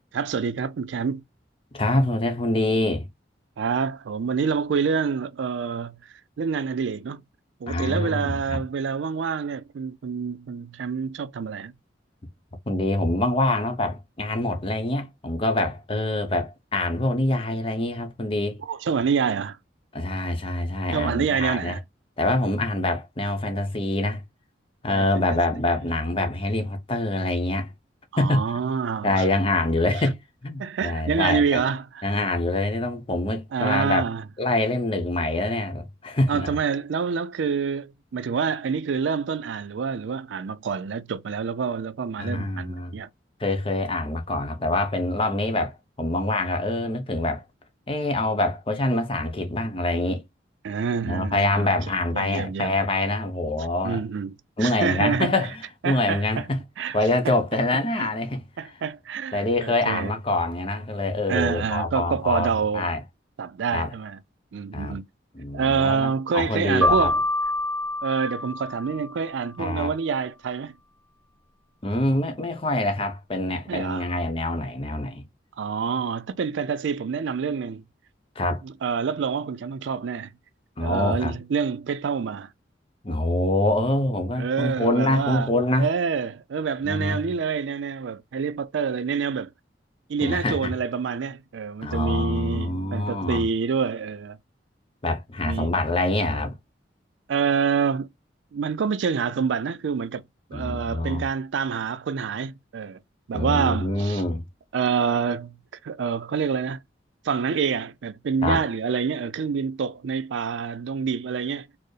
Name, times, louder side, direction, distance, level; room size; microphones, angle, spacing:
voice 1, 0.1-1.2 3.6-6.0 6.4-7.2 7.6-11.7 18.6-19.6 20.9-21.8 24.9-25.2 28.1-29.3 30.6-32.1 33.5-34.2 36.3-43.1 50.6-51.8 52.1-52.8 53.8-54.3 54.6-55.3 55.8-56.5 56.8-57.0 57.2-57.3 58.0-58.1 58.6-60.2 61.3-62.9 63.4-64.2 64.5-65.1 65.5-67.2 68.0-70.8 73.7-74.1 75.6-77.8 78.6-80.3 80.8-82.5 84.4-85.5 85.8-89.5 90.1-94.4 95.4-95.7 97.3-98.1 98.5-100.2 100.5-103.0 103.3-104.2 104.7-105.6 105.8-106.8 107.2-111.7, right 6 dB, 85° right, 0.4 m, -27 dB
voice 2, 1.7-3.1 7.7-8.6 12.7-18.6 19.9-21.8 22.2-24.2 24.8-27.7 28.2-28.4 29.0-30.2 30.4-31.6 32.0-34.0 34.4-36.5 42.2-42.9 43.4-47.4 47.9-50.2 51.0-54.0 54.6-56.6 56.9-58.7 59.3-63.0 63.7-63.9 64.7-65.0 65.3-67.1 69.6-69.9 71.8-75.2 78.4-78.6 80.8-81.4 83.0-85.9 86.8-87.2 90.2-90.7 91.8-93.5 95.0-96.5 100.5-101.2 103.3-104.4 108.4-108.6, left 2 dB, 30° left, 0.7 m, -25 dB
Keyboard (musical), 66.8-69.3, left 1 dB, 5° right, 1.4 m, -26 dB
4.3 x 2.0 x 3.1 m
head